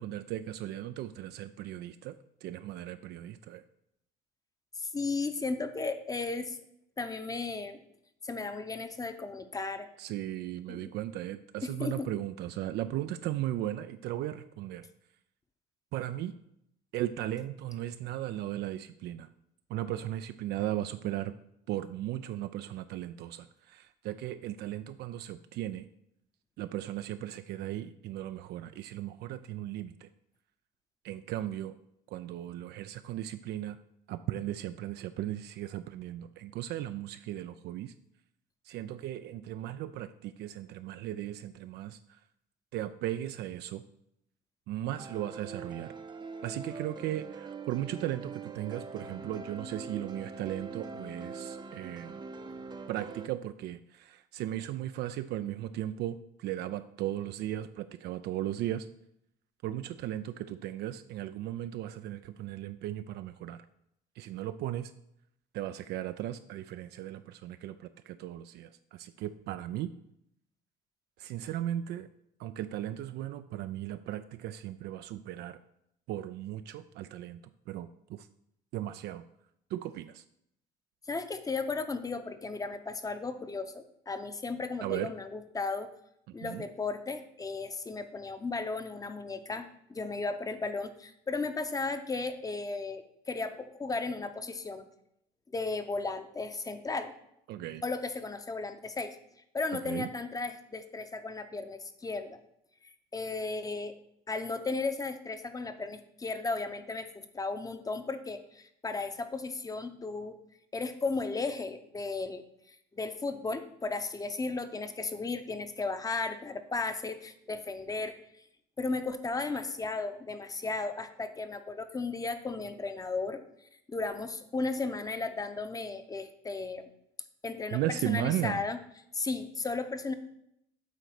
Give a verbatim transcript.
Ponerte de casualidad, ¿no te gustaría ser periodista? Tienes madera de periodista, ¿eh? Sí, siento que es, también me, se me da muy bien eso de comunicar. Sí, me di cuenta, ¿eh? Haces buena pregunta, o sea, la pregunta está muy buena y te la voy a responder. Para mí, el talento no es nada al lado de la disciplina. Una persona disciplinada va a superar por mucho a una persona talentosa, ya que el talento cuando se obtiene, la persona siempre se queda ahí y no lo mejora. Y si lo mejora, tiene un límite. En cambio, cuando lo ejerces con disciplina, aprendes y aprendes y aprendes y sigues aprendiendo. En cosa de la música y de los hobbies, siento que entre más lo practiques, entre más le des, entre más te apegues a eso, más lo vas a desarrollar. Así que creo que por mucho talento que tú tengas, por ejemplo, yo no sé si lo mío es talento o es eh, práctica, porque se me hizo muy fácil, pero al mismo tiempo le daba todos los días, practicaba todos los días. Por mucho talento que tú tengas, en algún momento vas a tener que ponerle empeño para mejorar. Y si no lo pones, te vas a quedar atrás, a diferencia de la persona que lo practica todos los días. Así que para mí, sinceramente, aunque el talento es bueno, para mí la práctica siempre va a superar por mucho al talento. Pero, uff, demasiado. ¿Tú qué opinas? Sabes que estoy de acuerdo contigo porque mira, me pasó algo curioso. A mí siempre, como A te digo, me han ver. gustado los Ujú. deportes. Eh, si me ponía un balón en una muñeca, yo me iba por el balón, pero me pasaba que eh, quería po- jugar en una posición de volante central Ok, o lo que se conoce volante seis, pero no ok. tenía tanta des- destreza con la pierna izquierda. Eh, al no tener esa destreza con la pierna izquierda, obviamente me frustraba un montón porque para esa posición tú eres como el eje del, del fútbol, por así decirlo, tienes que subir, tienes que bajar, dar pases, defender, pero me costaba demasiado, demasiado, hasta que me acuerdo que un día con mi entrenador duramos una semana él dándome este entreno Una semana. personalizada, sí, solo personalizado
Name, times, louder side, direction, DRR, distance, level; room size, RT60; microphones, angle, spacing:
voice 1, 0.0-2.1 2.4-3.6 10.0-14.9 15.9-16.3 16.9-19.3 19.7-21.3 21.7-25.9 26.6-30.1 31.0-31.7 32.1-33.8 34.1-37.9 38.6-42.2 42.7-43.8 44.7-46.0 46.4-52.2 52.9-58.9 59.6-63.6 64.2-64.9 65.5-69.9 71.2-72.1 72.4-75.6 76.1-78.3 78.7-79.2 79.7-80.2 84.8-85.1 86.3-86.6 97.5-97.8 99.7-100.1 127.7-128.6, right 13 dB, 75° right, 10 dB, 0.4 m, -36 dB
voice 2, 4.8-6.6 7.0-7.8 8.2-9.9 10.7-10.9 11.6-12.1 81.1-85.9 86.3-94.9 95.5-97.1 97.8-99.2 99.5-102.4 102.8-103.9 104.3-110.4 110.7-112.4 112.7-118.1 118.8-123.4 123.9-126.9 127.4-128.8 129.1-130.1, left 3 dB, 20° left, 9 dB, 0.7 m, -35 dB
freestyle piano, 45.0-53.3, right 4 dB, 25° right, 0.6 m, -43 dB
8.2 x 4.0 x 5.9 m, 0.76 s
cardioid pair, 110°, 17 cm